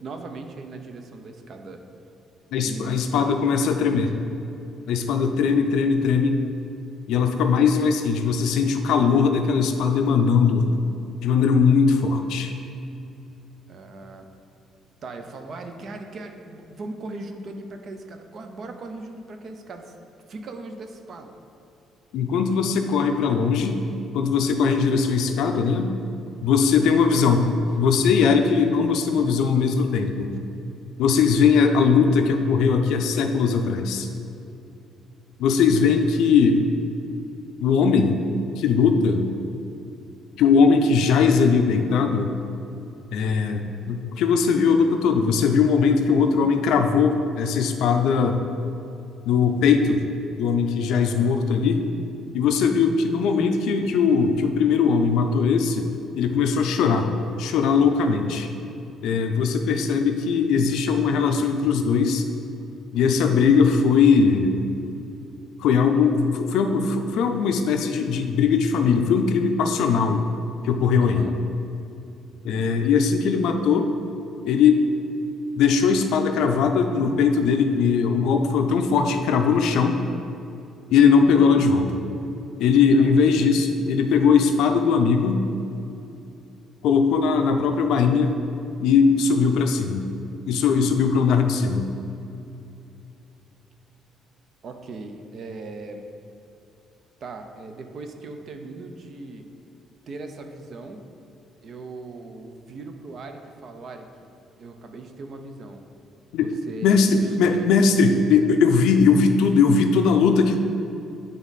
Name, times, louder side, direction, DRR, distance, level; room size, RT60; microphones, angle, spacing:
voice 1, 0.0-1.8 2.6-3.3 13.7-14.3 15.0-19.9 20.3-21.3 26.7-27.0 50.9-51.4 71.0-71.4 83.0-83.1 94.6-96.0 97.2-99.5 100.1-101.0 101.6-104.1 104.6-105.8 106.4-107.7, right 3 dB, 40° right, 6 dB, 0.5 m, -38 dB
voice 2, 2.5-4.1 4.9-6.4 7.1-10.7 11.2-12.5 22.1-23.8 24.1-25.9 26.4-27.5 27.8-30.3 31.0-34.1 35.4-36.6 37.6-38.2 38.6-39.3 40.4-42.3 43.1-48.4 49.3-50.0 50.4-51.9 52.3-55.9 56.2-57.1 57.4-58.5 59.0-62.2 62.9-64.6 65.6-70.2 70.6-71.3 72.4-73.9 74.4-74.9 75.6-80.0 80.9-82.0 82.6-85.4 86.8-88.3 88.8-90.1 90.5-91.9 106.3-106.5 106.8-110.6, left 5 dB, 70° left, 6 dB, 0.5 m, -20 dB
9.2 x 3.5 x 4.0 m, 2.9 s
cardioid pair, 175°, 0 cm